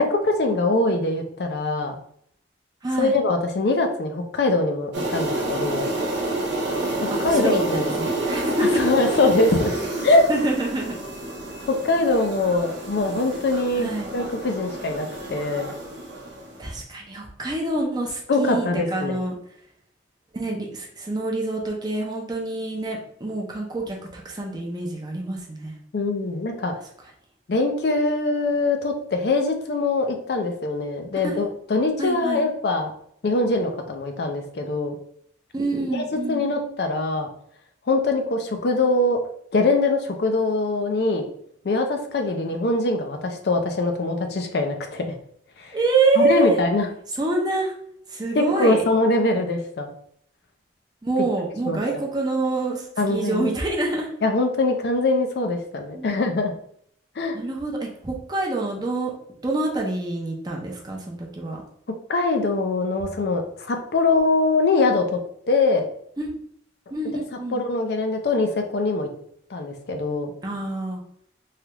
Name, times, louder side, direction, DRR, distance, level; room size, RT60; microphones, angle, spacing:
voice 1, 0.0-1.9 3.0-5.9 7.2-7.9 8.8-9.7 10.0-10.2 11.7-15.7 18.3-19.2 25.9-26.7 27.5-32.9 33.2-35.0 35.9-37.3 37.9-39.2 39.5-41.3 41.6-45.1 45.6-45.8 46.2-46.9 48.3-49.9 51.7-51.8 53.0-53.5 54.2-56.5 57.2-57.4 62.1-65.2 65.5-65.9 67.5-69.1 69.5-70.3, left 2 dB, 60° left, 4 dB, 0.4 m, -23 dB
voice 2, 2.8-3.2 7.1-8.9 10.3-11.0 13.7-14.1 16.6-19.4 20.3-25.8 31.2-31.5 32.0-32.5 35.5-36.6 45.7-46.6 47.1-47.7 48.1-48.8 51.0-54.1 55.9-56.1 57.3-59.1 59.4-61.6 66.2-66.3 66.9-67.6 70.4-71.0, right 2 dB, 20° right, -1 dB, 0.5 m, -26 dB
sound 1, 4.9-16.7, right 1 dB, 75° right, 0.7 m, -29 dB
3.2 x 2.3 x 2.9 m, 0.67 s
head